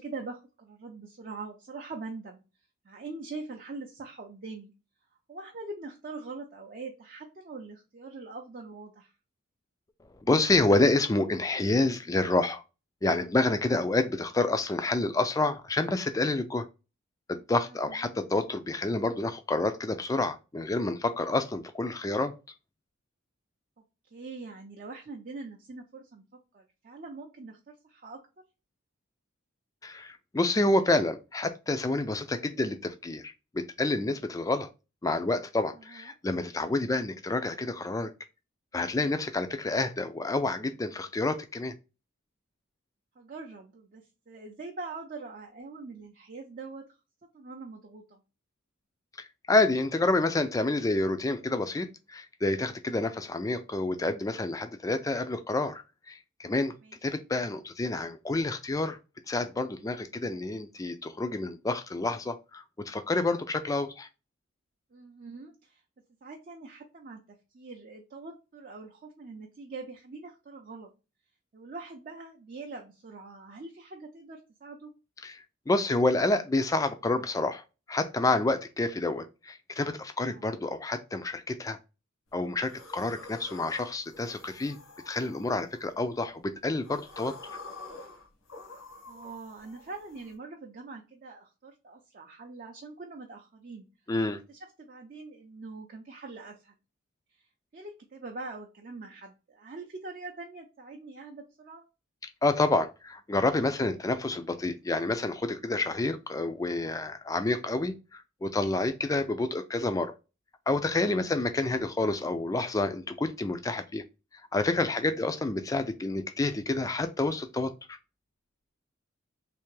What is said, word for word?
كده باخد قرارات بسرعة وبصراحة باندم، مع إني شايفة الحل الصح قدامي. هو إحنا ليه بنختار غلط أوقات حتى لو الاختيار الأفضل واضح؟ بُصّي، هو ده اسمه انحياز للراحة، يعني دماغنا كده أوقات بتختار أصلًا الحل الأسرع عشان بس تقلل الجهد، الضغط أو إمم. حتى التوتر بيخلّينا برضه ناخد قرارات كده بسرعة من غير ما نفكّر أصلًا في كل الخيارات. أوكي، يعني لو إحنا ادينا لنفسنا فرصة نفكر فعلًا ممكن نختار صح أكتر؟ بُصّي، هو فعلًا حتى ثواني بسيطة جدًا للتفكير بتقلل نسبة الغلط مع الوقت طبعًا، أها. لمّا تتعودي بقى إنِّك تراجعي كده قراراتِك، فهتلاقي نفسِك على فكرة أهدى وأوعى جدًا في اختياراتِك كمان. هاجرب، بس إزاي بقى أقدر أقاوم الانحياز دوّة خاصةً وأنا مضغوطة؟ عادي أنتِ جرّبي مثلًا تعملي زي روتين كده بسيط، زي تاخدي كده نَفَس عميق وتعدّي مثلًا لحد ثلاثة قبل القرار. كمان ماشي. كتابة بقى نقطتين عن كل اختيار بتساعد برضو دماغك كده ان انت تخرجي من ضغط اللحظة وتفكري برضو بشكل اوضح. اهم. بس ساعات يعني حتى مع التفكير التوتر أو الخوف من النتيجة بيخلّيني أختار غلط. لو الواحد بقى بيقلق بسرعة، هل في حاجة تقدر تساعده؟ بص هو القلق بيصعب القرار بصراحة حتى مع الوقت الكافي دوت كتابة افكارك آه. برضو او حتى مشاركتها او مشاركة قرارك نفسه مع شخص تثق فيه بتخلي الامور على فكرة اوضح وبتقلل برضو التوتر. آه، أنا فعلًا يعني مرّة في الجامعة كده اخترت أسرع حل عشان كنا متأخرين، امم واكتشفت بعدين إنه كان في حل أسهل. غير الكتابة بقى أو الكلام مع حد، هل في طريقة تانية تساعدني أهدى بسرعة؟ اه طبعا جربي مثلا التنفس البطيء يعني مثلا خدي كده شهيق آه، وعميق قوي وطلعيه كده ببطء كذا مرة أو تخيلي مثلًا مكان هادي خالص أو لحظة أنتِ كنتِ مرتاحة فيها. على فكرة الحاجات دي أصلًا بتساعدِك إنِّك تهدي كده حتى وسط التوتر.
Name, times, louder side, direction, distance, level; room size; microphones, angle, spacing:
voice 1, 0.0-2.4 2.8-4.7 5.3-9.1 17.7-18.1 24.1-26.2 26.5-28.2 35.7-36.1 43.2-47.0 47.3-48.2 56.8-56.9 64.9-65.8 66.2-70.9 71.5-74.9 80.3-80.5 89.1-93.9 94.5-96.7 97.7-101.9 111.1-111.5 115.0-115.3, right 3 dB, 40° right, 0.5 m, -43 dB
voice 2, 10.2-12.6 13.0-16.7 17.3-22.3 29.8-34.7 35.0-38.1 38.7-41.7 49.2-56.7 57.0-59.0 59.3-64.1 75.2-77.6 77.9-81.8 82.3-84.8 85.1-87.6 94.1-94.4 102.4-110.1 110.7-114.0 114.5-118.0, left 2 dB, 15° left, 0.3 m, -28 dB
sound 1, 82.6-86.2 86.6-90.3, left 3 dB, 85° left, 1.1 m, -47 dB
3.3 x 2.8 x 3.1 m
head